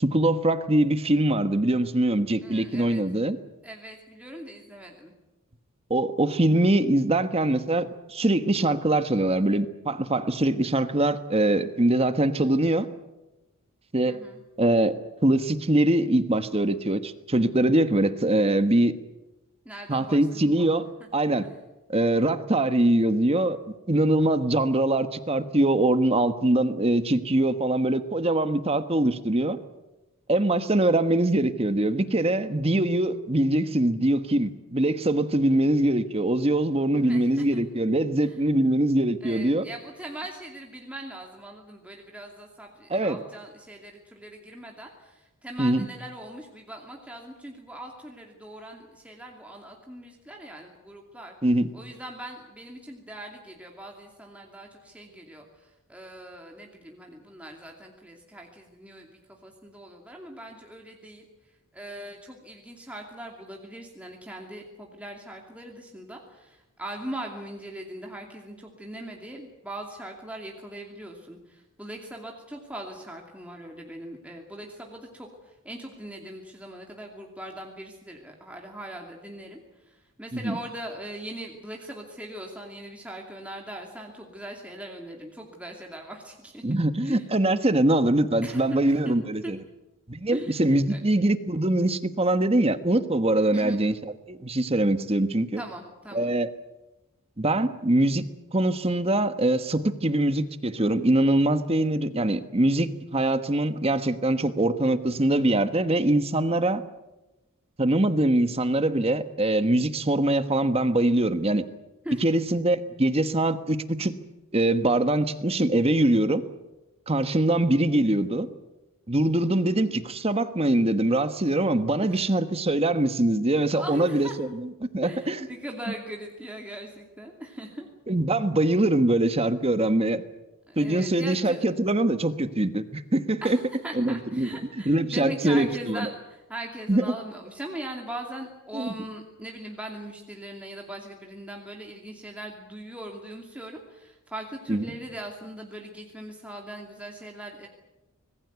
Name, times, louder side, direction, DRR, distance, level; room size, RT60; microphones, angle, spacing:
voice 1, 0.0-3.4 5.9-12.9 13.9-14.2 14.6-14.9 15.2-18.9 19.9-21.5 21.9-23.6 23.9-29.6 30.3-39.6 42.9-43.2 45.6-45.8 51.4-51.7 80.4-80.6 86.6-89.4 90.1-93.9 94.3-95.6 96.1-96.5 97.4-98.2 98.5-106.8 107.8-111.6 112.2-114.1 114.5-116.4 117.1-118.5 119.1-125.4 128.1-130.2 130.8-133.6 133.9-134.5 134.8-136.1 136.9-137.0 138.7-138.9 144.7-144.8, right 1 dB, 25° right, 11 dB, 1.3 m, -23 dB
voice 2, 2.4-3.0 3.6-5.1 14.1-14.4 19.6-20.7 21.4-21.5 36.9-37.7 38.2-38.4 39.2-51.3 51.7-61.2 61.7-86.6 87.0-87.2 88.4-89.1 89.4-89.5 90.3-91.0 93.5-93.8 95.5-96.3 112.0-112.3 122.0-122.3 123.7-124.4 125.0-127.9 130.7-131.7 133.4-147.7, right 1 dB, 5° right, 0 dB, 2.6 m, -40 dB
25.5 x 20.0 x 8.2 m, 1.0 s
head